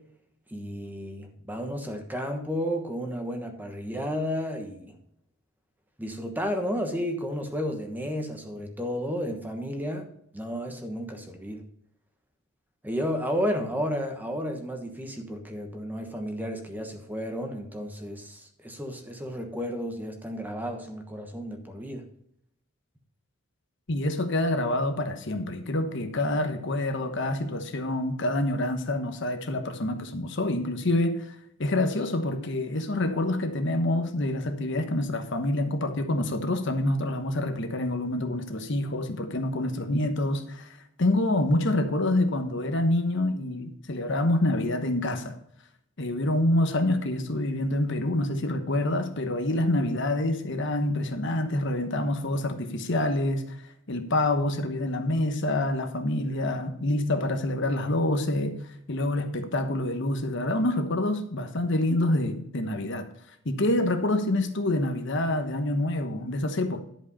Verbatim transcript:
y vámonos al campo con una buena parrillada y disfrutar, ¿no? Así con unos juegos de mesa, sobre todo, en familia. No, eso nunca se olvida. Y yo, ah, bueno, ahora, ahora es más difícil porque, bueno, hay familiares que ya se fueron, entonces esos, esos recuerdos ya están grabados en mi corazón de por vida. Y eso queda grabado para siempre. Y creo que cada recuerdo, cada situación, cada añoranza nos ha hecho la persona que somos hoy. Inclusive es gracioso porque esos recuerdos que tenemos de las actividades que nuestra familia han compartido con nosotros, también nosotros las vamos a replicar en algún momento con nuestros hijos y por qué no con nuestros nietos. Tengo muchos recuerdos de cuando era niño y celebrábamos Navidad en casa. Eh, hubieron unos años que yo estuve viviendo en Perú, no sé si recuerdas, pero ahí las navidades eran impresionantes, reventábamos fuegos artificiales, el pavo servido en la mesa, la familia lista para celebrar las doce y luego el espectáculo de luces. La verdad, unos recuerdos bastante lindos de, de Navidad. ¿Y qué recuerdos tienes tú de Navidad, de Año Nuevo, de esas épocas?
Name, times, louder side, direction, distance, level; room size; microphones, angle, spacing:
voice 1, 0.5-4.9 6.0-10.1 10.3-11.6 12.8-22.0, equal, 10° right, 1.2 m, -32 dB
voice 2, 23.9-31.3 31.6-45.4 46.0-53.6 53.9-58.6 58.9-63.1 63.4-66.8, left 1 dB, 60° left, 1.1 m, -27 dB
11.0 x 5.1 x 5.5 m
head